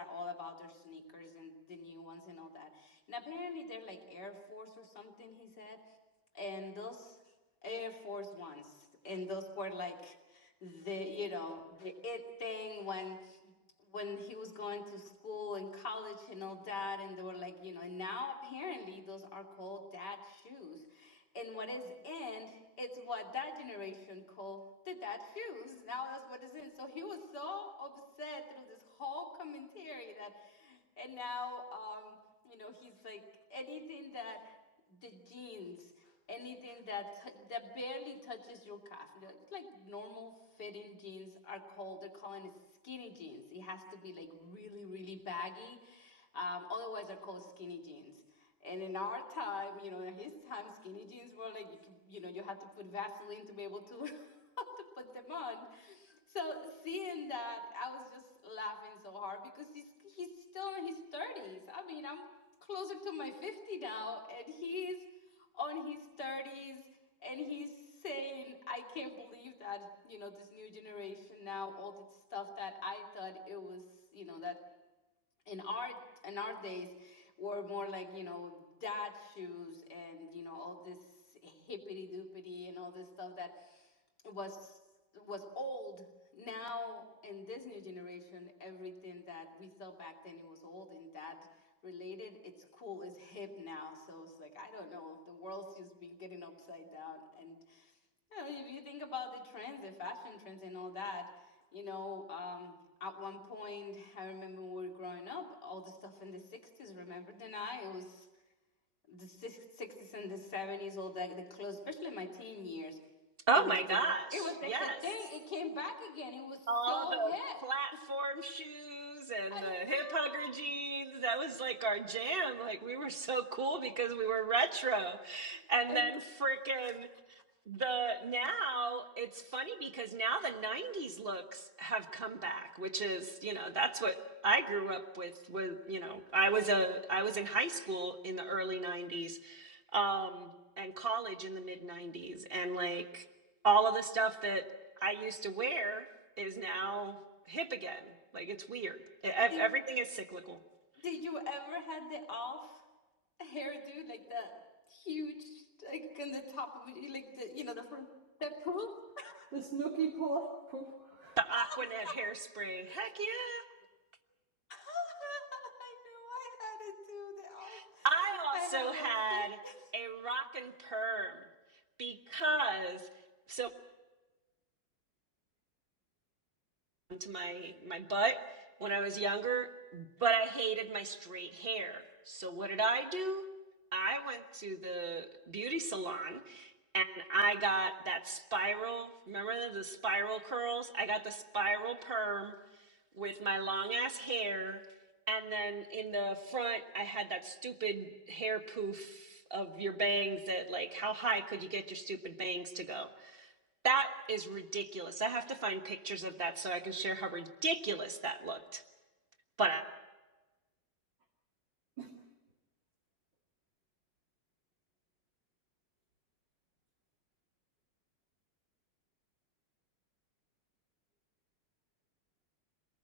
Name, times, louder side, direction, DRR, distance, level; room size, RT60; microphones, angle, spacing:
voice 1, 0.0-5.8 6.3-7.2 7.6-13.5 13.8-32.2 32.4-33.2 33.5-34.6 34.9-42.5 42.8-62.3 62.6-65.0 65.5-66.9 67.2-73.9 74.1-74.6 75.5-81.1 81.3-83.9 84.2-84.8 85.1-86.1 86.3-91.4 91.8-97.9 98.3-108.3 109.1-113.0 113.6-114.0 114.3-117.6 119.5-120.5 125.9-126.0 126.8-126.9 129.5-129.6 149.5-149.6 151.0-152.8 153.4-154.6 154.9-158.1 158.4-159.5 161.6-162.2 162.9-163.0 164.7-169.8, left 3 dB, 55° left, 2 dB, 3.4 m, -43 dB
voice 2, 113.5-115.0 116.7-117.3 117.6-127.1 127.7-134.2 134.4-143.2 143.6-144.7 145.0-146.1 146.4-147.2 147.5-150.6 161.4-163.6 167.6-169.6 169.9-171.4 172.0-173.0 173.5-173.7 177.1-178.4 178.8-183.4 183.9-192.5 193.2-194.8 195.3-203.5 203.8-208.8 209.6-209.8, right 3 dB, 30° right, 7 dB, 1.3 m, -34 dB
voice 3, 159.5-161.4 212.0-212.1, right 5 dB, 60° right, -1 dB, 3.2 m, -37 dB
27.5 x 19.5 x 7.6 m, 1.1 s
omnidirectional pair, 2.2 m